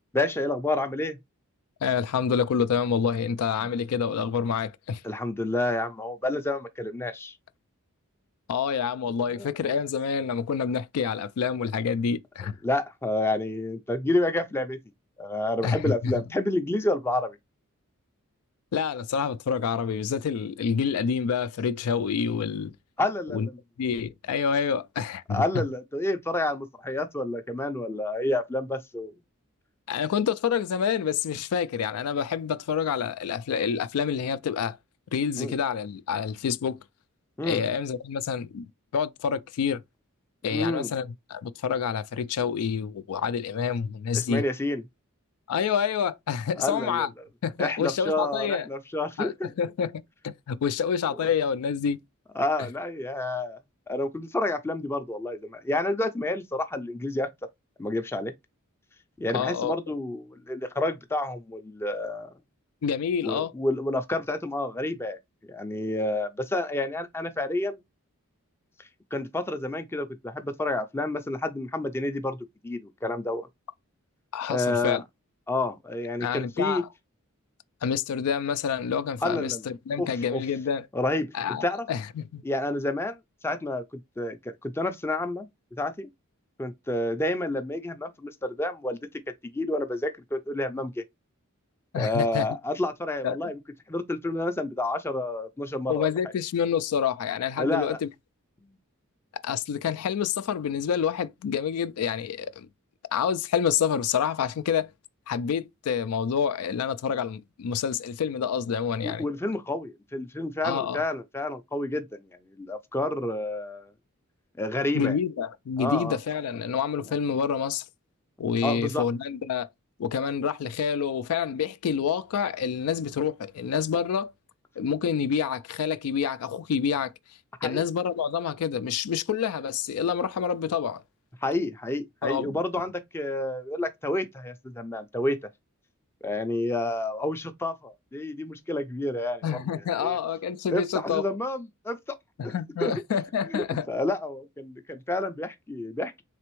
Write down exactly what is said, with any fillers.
باشا، ايه الاخبار؟ عامل ايه؟ آه الحمد لله كله تمام والله. انت عامل ايه كده والاخبار معاك؟ الحمد لله يا عم، اهو بقالنا زمان ما اتكلمناش. اه يا عم والله فاكر ايام زمان لما كنا بنحكي على الافلام والحاجات دي. لا آه، يعني انت تجيلي بقى كده في لعبتي. آه، انا بحب الافلام. بتحب الانجليزي ولا بالعربي؟ لا انا الصراحه بتفرج عربي، بالذات ال- الجيل القديم بقى، فريد شوقي وال لا لا لا لا. والناس. ايوه ايوه. لا لا لا، انت ايه بتتفرج على المسرحيات ولا كمان ولا هي افلام بس و... انا كنت اتفرج زمان بس مش فاكر، يعني انا بحب اتفرج على الافلام الافلام اللي هي بتبقى ريلز مم. كده على ال- على الفيسبوك. آه، مم. ايام زمان مثلا بقعد اتفرج كتير. آه، يعني مم. مثلا بتفرج على فريد شوقي وعادل امام والناس اسماعيل دي. ياسين. ايوه ايوه. لا لا سمعه. لا لا. احنا في والشاويش شهر، عطيه. احنا في شهر. والشاويش عطيه والناس دي. اه لا يا، انا كنت بتفرج على افلام دي برضه والله زمان. يعني انا دلوقتي ميال صراحه للانجليزي اكتر، ما اجيبش عليك. يعني اه بحس اه. برضو الاخراج بتاعهم جميل و- اه. وال- والافكار بتاعتهم اه غريبه يعني يعني آه، بس أنا يعني انا انا فعليا كنت فتره زمان كده كنت بحب اتفرج على افلام مثلا لحد محمد هنيدي برضو الجديد والكلام دوت. حصل فعلا. اه اه يعني كان يعني في بتاع امستردام مثلا اللي هو كان في آه لا لا لا. امستردام كان اوف جميل اوف جدا. رهيب. آه. تعرف، يعني انا زمان ساعه ما كنت كنت انا في الثانويه العامه بتاعتي، كنت دايما لما يجي همام في امستردام والدتي كانت تجي لي وانا بذاكر كانت تقول لي همام جه. فاطلع اتفرج والله ممكن حضرت الفيلم ده مثلا بتاع عشرة اتناشر مره وما ولا حاجه. زهقتش منه الصراحه يعني لحد لا لا. دلوقتي. اصل كان حلم السفر بالنسبه لواحد جميل جدا يعني. عاوز حلم السفر بصراحه، فعشان كده حبيت موضوع اللي انا اتفرج على المسلسل الفيلم ده قصدي عموما و- يعني. والفيلم قوي، الفيلم اه فعلا اه. فعلا فعلا قوي جدا، يعني الافكار آه، غريبه يعني. جديدة اه جديدة اه فعلا انه عملوا فيلم بره مصر اه وفي بالظبط. هولندا، وكمان راح لخاله وفعلا بيحكي الواقع اللي الناس بتروح. الناس بره ممكن يبيعك، خالك يبيعك، اخوك يبيعك. حقيقي الناس بره معظمها كده، مش مش كلها بس الا من رحم ربي طبعا. حقيقي حقيقي حقيقي. اه وبرضه عندك آه، يقول لك تويته يا استاذ همام، تويته يعني آه، او الشطافه دي دي مشكله كبيره يعني برضه يعني ايه. اه ما كانش في افتح يا استاذ شطافة. همام افتح. فلا هو كان كان فعلا بيحكي بيحكي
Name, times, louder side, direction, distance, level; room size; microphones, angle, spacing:
voice 1, 0.1-1.2 5.0-7.4 9.3-9.5 12.6-14.8 15.2-17.4 23.0-23.6 25.3-29.1 35.4-35.6 37.4-37.6 40.5-40.9 44.1-44.8 46.5-47.1 47.6-49.5 52.4-53.6 53.9-57.3 57.8-58.3 59.2-62.3 63.2-65.2 65.5-67.8 69.1-72.4 72.6-73.5 74.4-75.0 75.5-76.8 79.2-79.6 80.0-80.4 80.9-81.3 81.6-81.9 82.4-83.2 83.4-83.8 84.2-85.5 85.8-86.1 86.6-89.0 89.5-91.0 92.0-93.6 93.9-96.1 97.6-98.0 109.0-112.3 112.6-113.9 114.6-115.2 115.8-116.2 118.6-119.0 127.6-127.9 131.4-135.4 136.2-139.5 140.0-140.2 140.7-142.2 142.4-142.5 142.8-143.0 143.4-146.2, left 2 dB, 10° left, 0.4 m, -29 dB
voice 2, 1.8-5.0 8.5-12.5 15.6-16.1 18.7-22.7 23.3-23.5 23.8-25.6 29.9-34.8 35.1-36.8 37.4-38.7 38.9-39.8 40.4-44.4 45.5-47.1 47.4-48.7 49.2-52.0 59.3-59.7 62.8-63.5 74.3-75.0 76.2-76.9 77.8-80.9 81.3-82.4 91.9-92.5 93.2-93.5 95.9-98.1 99.4-102.7 103.1-104.9 105.3-109.3 110.6-111.0 114.9-117.8 118.4-119.7 120.0-124.3 124.8-127.1 127.6-131.0 132.2-132.6 139.4-141.3 142.4-143.9, left 7 dB, 85° left, 0.4 m, -27 dB
4.1 x 3.4 x 3.0 m
head